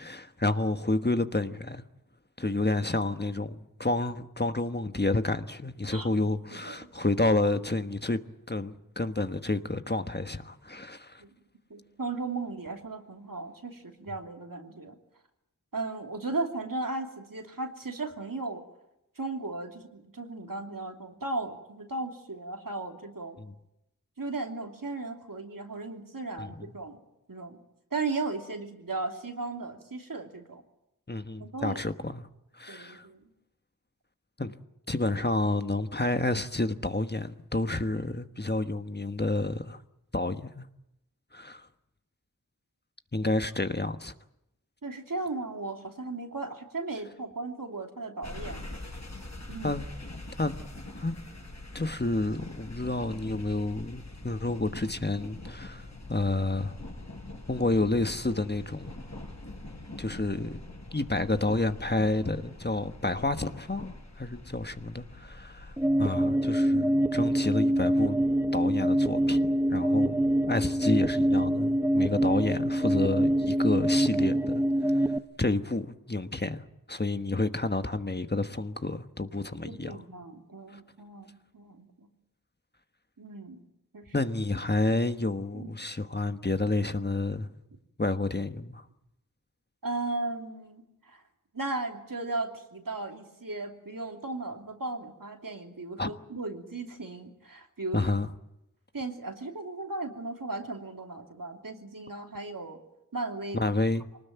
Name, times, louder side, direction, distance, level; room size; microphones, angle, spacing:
voice 1, 0.0-1.8 2.4-8.2 8.5-11.2 23.4-23.5 26.4-26.7 31.1-32.3 32.5-33.1 34.4-34.5 34.9-39.8 40.1-40.6 41.3-41.7 43.1-44.1 49.6-49.8 50.4-50.6 51.0-51.1 51.7-56.7 57.5-58.9 60.0-60.6 60.9-68.2 68.5-69.4 69.7-80.0 80.7-80.8 84.1-87.5 88.0-88.8 96.0-96.1 97.9-98.3 103.5-104.1, left 2 dB, 30° left, 1.3 m, -30 dB
voice 2, 6.5-6.9 11.2-11.3 11.7-15.0 15.7-18.6 19.2-23.4 24.2-27.0 27.3-27.6 27.9-30.6 31.4-31.8 32.7-33.3 44.8-48.6 49.5-49.7 66.7-66.8 79.7-82.1 83.2-83.6 83.9-84.1 85.5-85.7 89.8-91.2 91.5-98.1 98.9-102.8 103.1-103.6, right 3 dB, 75° right, 3.0 m, -36 dB
sound 1, 48.2-65.9, left 2 dB, 55° left, 5.4 m, -43 dB
sound 2, 65.8-75.2, right 1 dB, 5° right, 0.8 m, -25 dB
25.0 x 19.5 x 9.4 m
wide cardioid pair, 55°, 34 cm